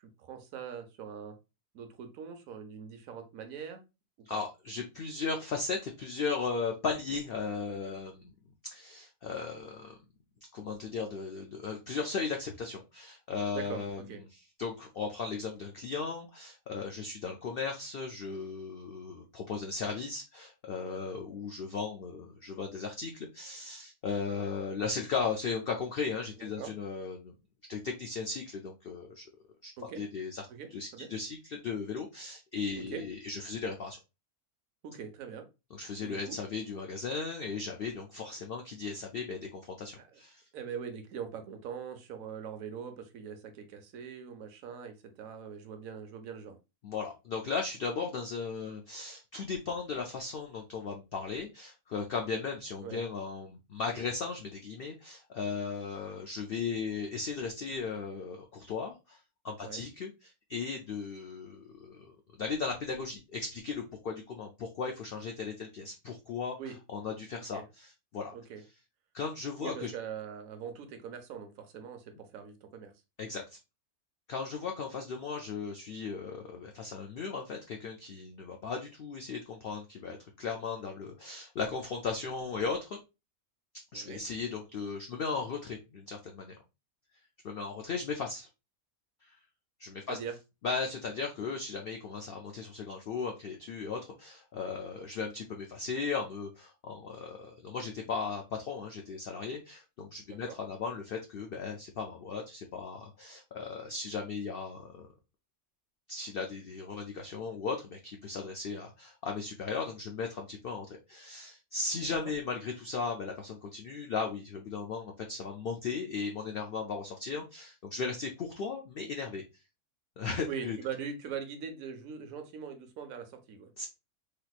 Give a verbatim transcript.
tu prends ça sur un autre ton, sur d'une différente manière ou pas? Alors, j'ai plusieurs facettes et plusieurs, heu, paliers, hem, hem, comment te dire? De de de heu, plusieurs seuils d'acceptation. D'accord, Hem, OK. donc on va prendre l'exemple d'un client, heu, je suis dans le commerce, je propose un service, heu, où je vends, heu, je vends des articles. Heu, là, c'est le cas c'est un cas concret, hein, j'étais dans D'accord. une, heu, j'étais technicien cycle donc heu, je je OK. vendais des articles OK, de très ski, bien. de cycle, de vélo OK. et et je faisais des réparations. OK, très bien. Donc je faisais le Mmh mh. S A V du magasin et j'avais donc forcément qui dit S A V, beh, des confrontations. Et beh, oui, des clients pas contents sur, heu, leur vélo parce qu'il y a ça qui est cassé ou machin et cetera. Ouais, ouais, je vois bien je vois bien le genre. Voilà, donc là, je suis d'abord dans un tout dépend de la façon dont on va me parler, heu, quand bien même si on Ouais. vient en «m'agressant», je mets des guillemets, heu, je vais essayer de rester, heu, courtois, Ouais. empathique et de d'aller dans la pédagogie. Expliquer le pourquoi du comment. Pourquoi il faut changer telle et telle pièce. Pourquoi Oui. on a dû faire OK. ça. Voilà. OK. Quand je Oui, vois que parce j qu'avant tout, tu es commerçant, donc forcément, c'est pour faire vivre ton commerce. exact. Quand je vois qu'en face de moi, je suis, heu, bah, face à un mur, en fait, quelqu'un qui ne va pas du tout essayer de comprendre, qui va être clairement dans le la confrontation et autres, je vais Ouais. essayer donc de je me mets en retrait d'une certaine manière. Je me mets en retrait, je m'efface. Je m'efface, C'est-à-dire? bah, c'est-à-dire que si jamais il commence à monter sur ses grands chevaux, à me crier dessus et autres, heu, je vais un petit peu m'effacer en me en, heu non moi j'étais pas patron, hein, j'étais salarié, donc je vais mettre D'accord. en avant le fait que, ben, c'est pas ma boîte, c'est pas, heu, si jamais il y a, s'il a des des revendications ou autres, beh, qu'il peut s'adresser à à mes supérieurs, donc je vais me mettre un petit peu en retrait. Si D'accord. jamais malgré tout ça, bah, la personne continue, là oui, au bout d'un moment, en fait, ça va monter et mon énervement va ressortir. Donc je vais rester courtois mais énervé. Oui, tu vas lui tu vas le guider de jou gentiment et doucement vers la sortie, quoi.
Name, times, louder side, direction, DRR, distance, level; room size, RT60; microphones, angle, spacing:
voice 1, 0.0-1.3 1.7-3.8 4.3-4.4 13.5-13.8 14.1-14.2 26.4-26.7 29.8-30.0 30.5-31.1 32.8-33.0 34.8-35.4 36.0-36.4 40.0-40.2 40.5-46.6 52.8-53.0 59.6-59.8 66.6-66.7 67.5-67.6 68.3-68.6 69.6-72.9 83.9-84.2 90.1-90.3 100.4-100.6 112.0-112.3 120.5-123.7, right 7 dB, 70° right, 7 dB, 1.0 m, -42 dB
voice 2, 4.2-8.3 8.6-9.9 10.5-14.0 14.3-27.3 27.7-29.2 29.6-30.5 30.7-34.0 35.7-40.4 46.8-59.2 59.4-66.5 66.9-68.3 69.1-69.9 73.2-73.4 74.3-83.0 83.9-86.6 87.4-88.5 89.2-89.3 89.8-90.2 90.6-105.1 106.1-119.4 120.2-120.8 123.8-123.9, left 5 dB, 80° left, 2 dB, 0.5 m, -36 dB
3.4 x 2.9 x 2.3 m, 0.26 s
omnidirectional pair, 1.6 m